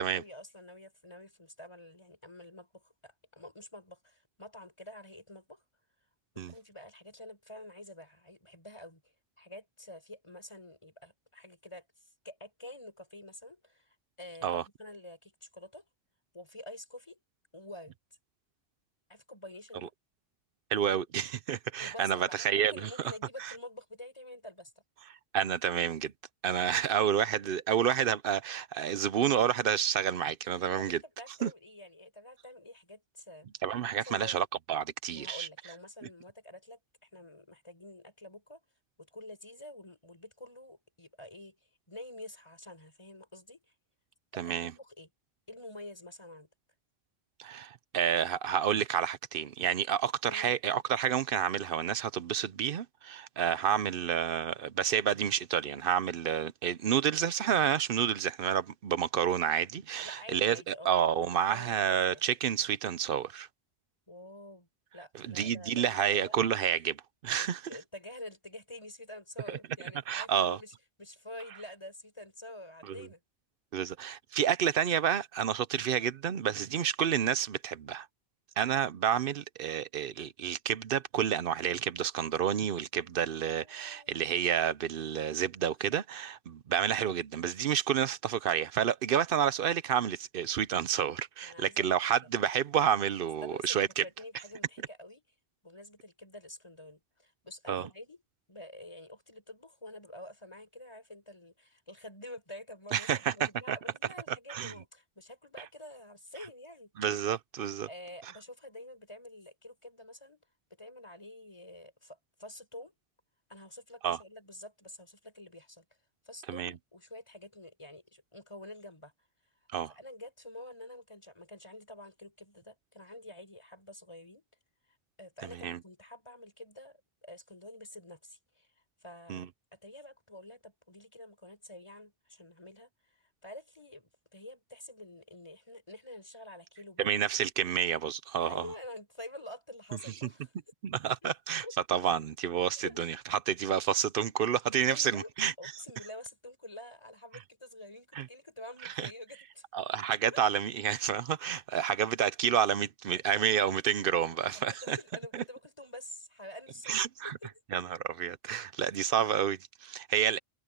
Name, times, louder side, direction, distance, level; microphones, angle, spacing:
voice 1, 0.0-5.6 6.3-15.9 16.3-17.2 17.5-17.9 19.1-19.9 21.8-24.7 26.7-26.8 30.6-33.5 33.9-34.4 35.1-38.6 39.0-41.6 41.9-43.6 44.4-45.1 45.5-46.5 50.3-50.5 60.0-60.9 61.2-62.2 64.1-64.7 64.9-66.4 67.4-73.2 76.7-76.9 83.0-84.2 85.9-86.0 91.4-92.0 93.4-95.2 95.6-98.2 98.5-107.1 107.9-110.4 110.8-112.9 113.5-115.9 116.3-119.1 119.9-124.4 125.2-128.7 129.0-132.9 133.4-137.1 138.4-140.5 141.2-141.3 141.6-141.7 142.8-143.0 144.9-145.3 145.6-149.6 150.3-150.5 153.3-153.4 154.3-157.0 157.2-157.6, left 1 dB, 30° left, 5.3 m, -48 dB
voice 2, 20.7-22.9 23.4-23.5 25.3-26.1 26.4-31.0 31.4-31.5 33.6-35.5 44.4-44.7 47.4-63.5 65.1-67.0 67.2-67.6 70.1-70.6 72.8-73.1 73.7-78.1 78.6-94.0 97.7-97.9 102.9-103.8 104.3-104.7 107.0-107.9 114.0-114.2 116.5-116.7 119.7-119.9 125.6-125.8 129.3-129.5 137.0-138.6 140.2-140.3 140.8-141.6 141.9-145.5 148.1-148.3 148.8-149.1 149.7-155.0 155.3-155.4 156.9-157.4 157.7-160.4, right 9 dB, 65° right, 0.8 m, -29 dB
omnidirectional pair, 1.0 m